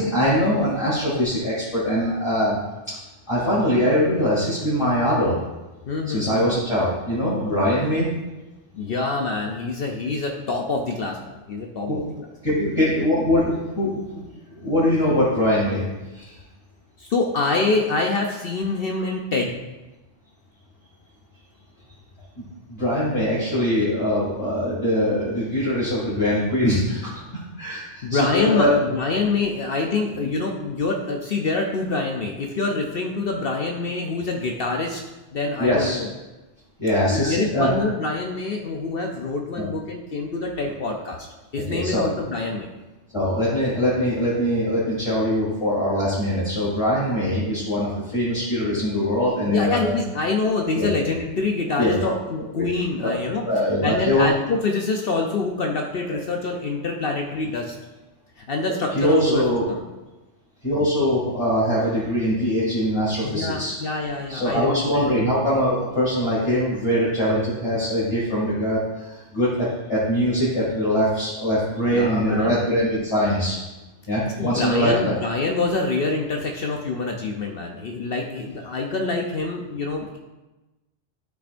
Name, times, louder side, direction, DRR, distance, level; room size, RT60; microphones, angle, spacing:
voice 1, 0.0-2.6 3.3-5.4 6.1-8.1 11.9-12.0 12.4-14.0 14.6-15.8 16.1-16.3 22.7-27.2 27.6-28.7 35.6-36.0 36.8-37.7 39.6-39.7 41.7-42.0 43.1-49.9 50.7-50.9 51.8-51.9 52.6-52.7 53.0-53.1 53.5-54.3 58.9-59.6 60.6-63.7 64.3-73.6 74.1-75.2, equal, 25° left, -10 dB, 2.5 m, -22 dB
voice 2, 5.9-6.6 7.4-7.5 8.7-12.0 17.0-19.5 28.0-35.0 35.3-36.1 37.1-41.2 41.5-42.7 49.5-53.4 53.8-57.8 58.4-59.8 63.2-65.2 71.9-72.5 74.4-80.2, left 3 dB, 55° left, 1 dB, 0.8 m, -26 dB
12.0 x 5.9 x 2.6 m, 1.1 s
omnidirectional pair, 1.3 m